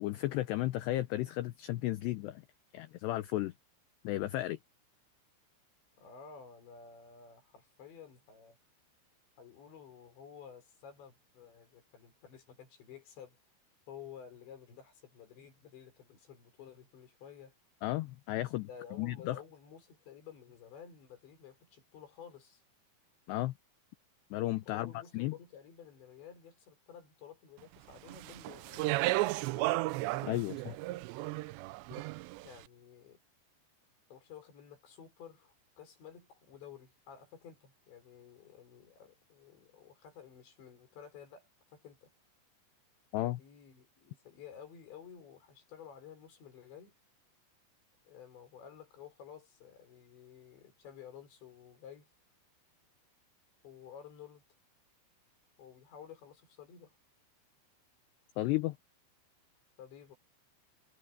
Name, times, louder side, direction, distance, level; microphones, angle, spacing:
voice 1, 0.0-2.4 2.7-3.5 4.0-4.6 17.8-18.7 19.0-19.4 23.3-23.5 24.3-25.3 30.3-30.8 43.1-43.4 58.4-58.8, left 16 dB, 80° left, 2.5 m, -34 dB
voice 2, 6.0-8.6 9.4-13.4 13.9-17.5 18.7-22.6 24.7-29.8 32.4-33.2 34.1-42.1 43.2-46.9 48.1-52.1 53.6-54.4 55.6-56.9 59.8-60.2, left 8 dB, 65° left, 7.6 m, -53 dB
Speech, 28.1-32.4, right 19 dB, 90° right, 2.4 m, -34 dB
omnidirectional pair, 5.7 m